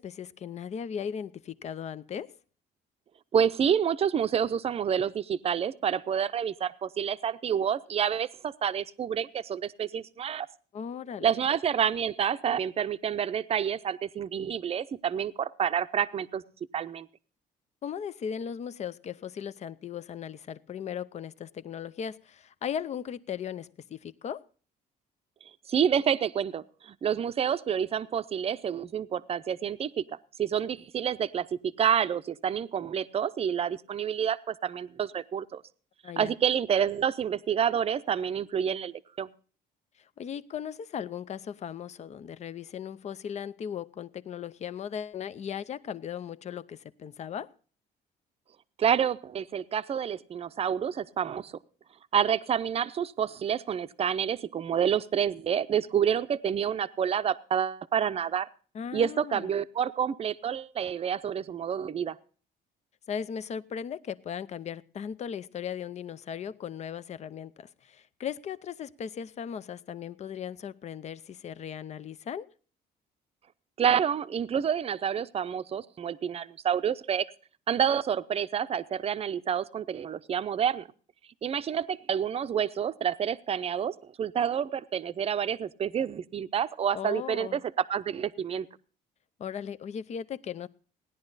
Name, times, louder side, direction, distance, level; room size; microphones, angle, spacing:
voice 1, 0.0-2.3 10.7-11.3 17.8-24.4 36.0-36.3 40.0-47.5 58.7-59.5 63.1-72.5 86.9-87.6 89.4-90.7, left 8 dB, 40° left, 0.6 m, -37 dB
voice 2, 3.3-10.5 11.2-16.4 16.7-17.1 25.7-30.0 30.4-35.6 36.2-39.3 48.8-51.5 52.1-58.5 58.9-62.2 73.8-77.3 77.7-80.9 81.4-88.7, right 8 dB, 35° right, 0.6 m, -28 dB
17.0 x 10.5 x 4.0 m
cardioid pair, 110°, 17 cm